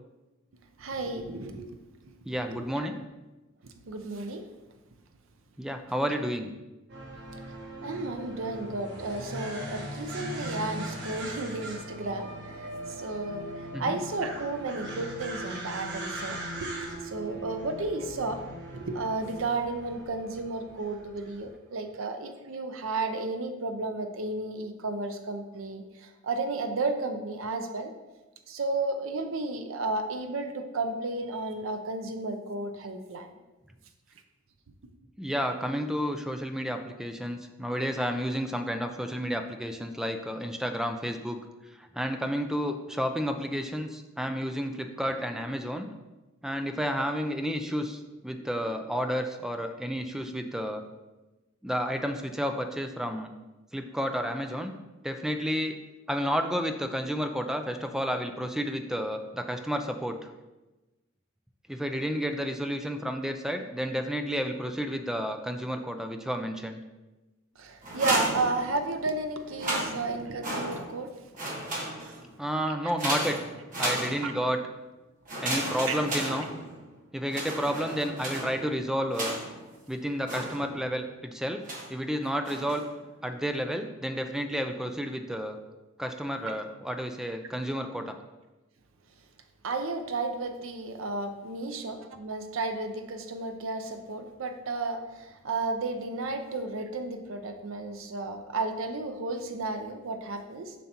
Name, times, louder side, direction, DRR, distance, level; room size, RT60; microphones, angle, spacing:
voice 1, 0.8-1.7 2.0-2.1 2.5-2.9 3.6-4.4 7.8-13.4 13.8-18.4 18.7-27.9 28.5-33.3 67.6-71.1 72.0-72.1 74.2-74.3 75.9-76.0 86.5-86.6 89.6-100.7, right 3 dB, 80° right, 6 dB, 0.6 m, -33 dB
voice 2, 2.3-3.0 5.6-6.5 13.7-14.0 35.2-41.4 41.9-45.9 46.4-50.8 51.6-53.3 53.7-54.7 55.0-55.7 56.1-60.2 61.7-66.8 72.4-73.4 73.8-74.6 75.4-76.5 77.1-79.4 79.9-81.6 81.9-82.8 83.2-85.6 86.0-88.1, equal, 5° right, 5 dB, 0.4 m, -31 dB
sound 1, 6.9-21.5, right 1 dB, 60° right, 1.3 m, -40 dB
sound 2, 67.8-69.1 69.5-71.1 71.3-72.3 73.0-74.5 75.3-76.9 77.3-79.7 80.3-81.0 81.6-82.0 82.4-82.9, right 1 dB, 40° right, 1.5 m, -34 dB
7.3 x 5.4 x 2.9 m, 1.1 s
head